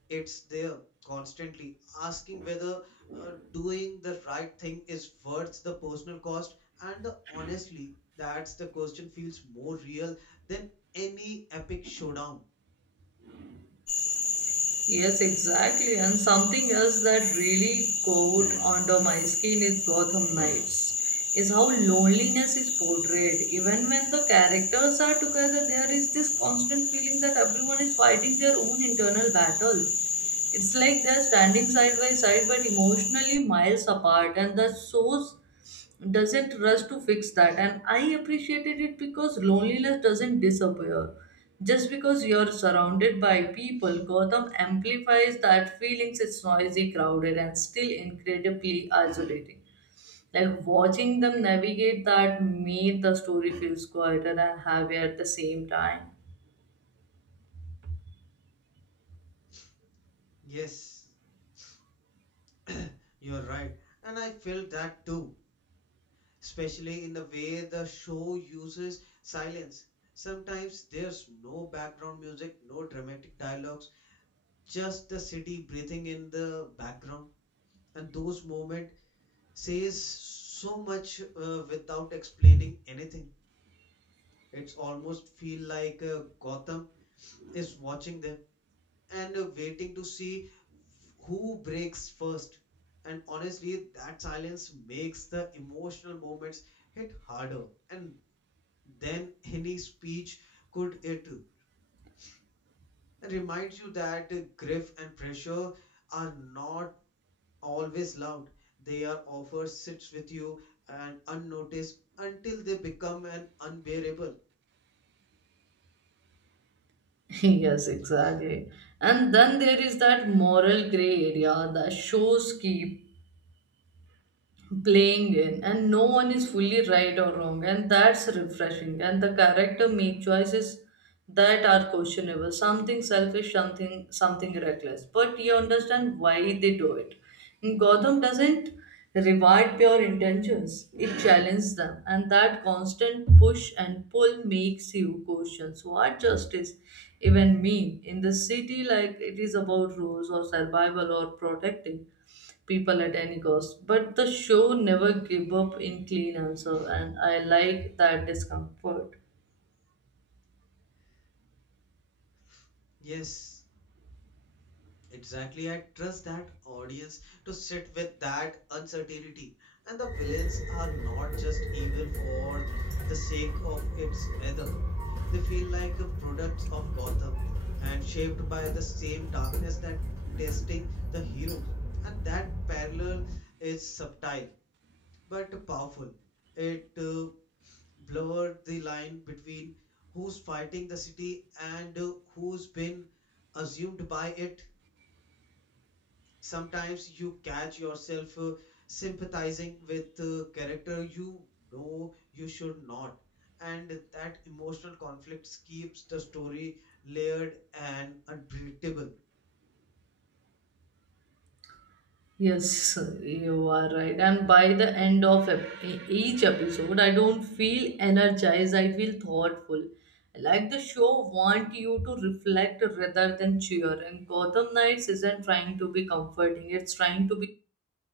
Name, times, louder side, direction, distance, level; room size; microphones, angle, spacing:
voice 1, 0.1-0.8 1.0-6.5 6.8-7.9 8.2-10.6 10.9-12.4 19.5-19.6 43.8-44.0 59.5-59.7 60.4-61.0 61.6-61.8 62.7-62.9 63.2-65.3 66.4-69.8 70.2-73.9 74.7-77.3 77.9-78.9 79.6-83.3 84.5-86.9 87.2-88.4 89.1-90.6 91.0-92.4 93.0-98.1 98.9-101.4 102.2-102.4 103.2-106.9 107.6-108.4 108.9-111.9 112.2-114.3 118.2-118.3 156.7-156.9 162.5-162.6 163.0-163.6 165.1-174.7 175.3-177.4 177.8-180.0 180.4-181.7 182.0-184.5 185.3-186.1 186.6-187.3 187.6-189.7 190.1-193.0 193.5-194.5 196.4-201.4 201.7-202.1 202.3-203.1 203.6-209.1, left 2 dB, 75° left, 1.0 m, -38 dB
voice 2, 13.3-13.6 14.9-29.9 30.5-35.3 35.7-41.2 41.6-49.4 50.3-56.1 82.4-82.6 87.5-87.6 117.3-118.7 119.0-122.9 124.7-130.8 131.3-137.1 137.4-138.8 139.1-152.1 152.4-159.1 212.4-219.9 220.3-227.5, right 5 dB, 60° right, 0.4 m, -25 dB
Frog, 13.9-33.4, left 5 dB, 35° left, 0.8 m, -28 dB
sound 1, 170.0-183.3, equal, 15° right, 0.9 m, -33 dB
3.7 x 2.2 x 2.6 m
head